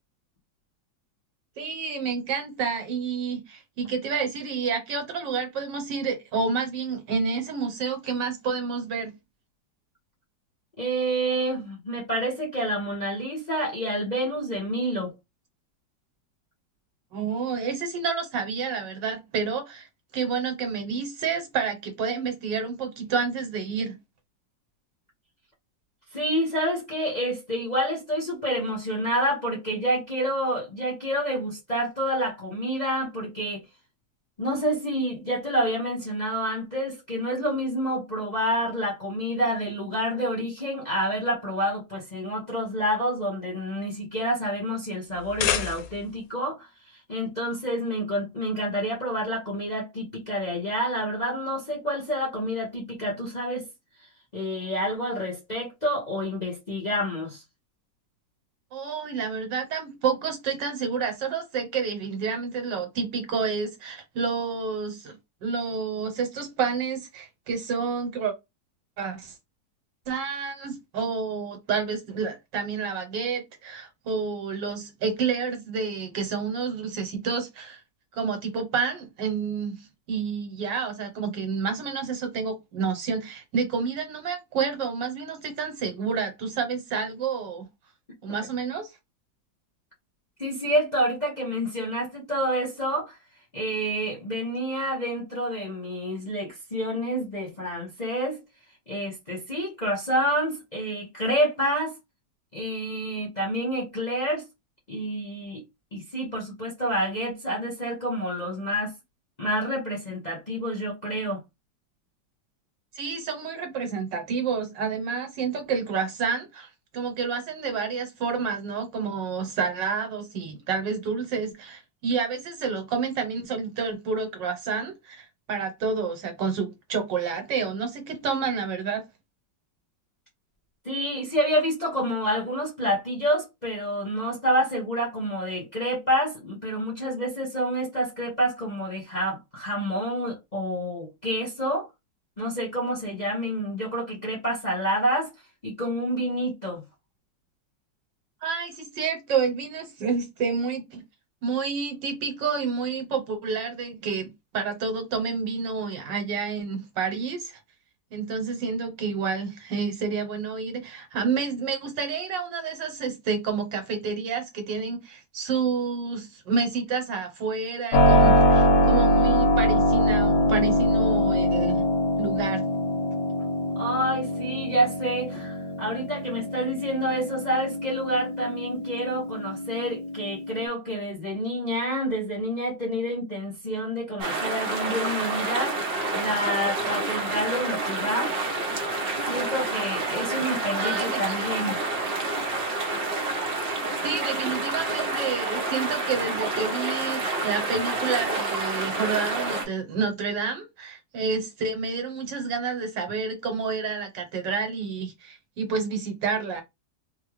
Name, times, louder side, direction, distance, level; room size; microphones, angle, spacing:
voice 1, 1.6-9.1 17.1-19.9 20.1-24.0 58.7-68.3 69.0-69.3 70.1-77.8 78.1-79.8 80.1-87.6 88.2-88.9 112.9-116.7 116.9-129.0 148.4-151.0 151.4-157.6 158.1-171.8 172.2-172.6 190.8-191.5 194.0-206.6, right 5 dB, 70° right, 1.6 m, -29 dB
voice 2, 10.8-15.1 26.1-33.6 34.4-46.7 47.1-53.7 54.3-57.4 90.4-93.2 93.5-98.4 98.9-101.9 102.5-104.5 104.9-105.6 105.9-108.9 109.4-111.4 130.8-141.9 142.4-145.3 145.6-146.8 173.7-185.8 186.1-188.3 189.3-191.8, equal, 35° left, 0.7 m, -28 dB
sound 1, 45.1-46.2, left 9 dB, 90° left, 1.4 m, -28 dB
Keyboard (musical), 167.9-180.7, equal, 75° left, 1.4 m, -23 dB
sound 2, 184.2-199.6, right 2 dB, 45° right, 0.9 m, -28 dB
3.6 x 2.3 x 3.2 m
omnidirectional pair, 2.0 m